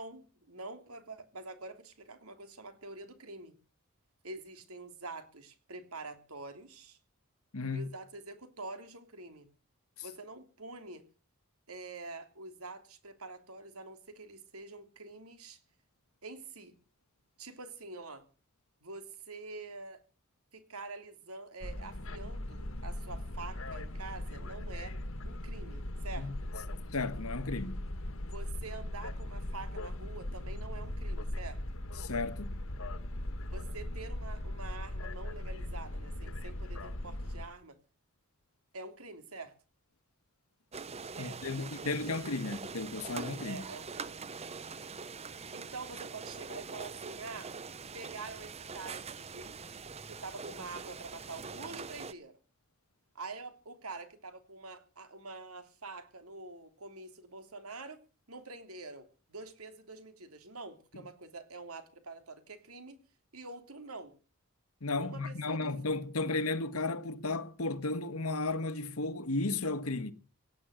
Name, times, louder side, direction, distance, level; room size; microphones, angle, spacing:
voice 1, 0.0-3.6 4.2-7.0 7.7-9.5 10.0-11.0 11.7-15.6 16.2-16.7 17.4-18.2 18.8-20.0 20.5-25.0 25.2-26.3 28.3-31.6 33.5-37.8 38.7-39.5 41.2-42.0 43.4-44.1 45.5-47.5 47.9-49.5 50.1-52.4 53.1-58.0 58.3-63.0 63.3-64.1 65.0-65.6, right 3 dB, 90° right, 3.1 m, -46 dB
voice 2, 7.5-7.9 26.2-26.3 26.9-27.8 32.0-32.5 41.2-43.6 64.8-70.1, left 3 dB, 85° left, 1.6 m, -34 dB
sound 1, 21.6-37.5, left 1 dB, 65° left, 1.6 m, -39 dB
sound 2, 40.7-52.1, right 5 dB, 30° right, 0.7 m, -43 dB
17.5 x 9.6 x 7.8 m
head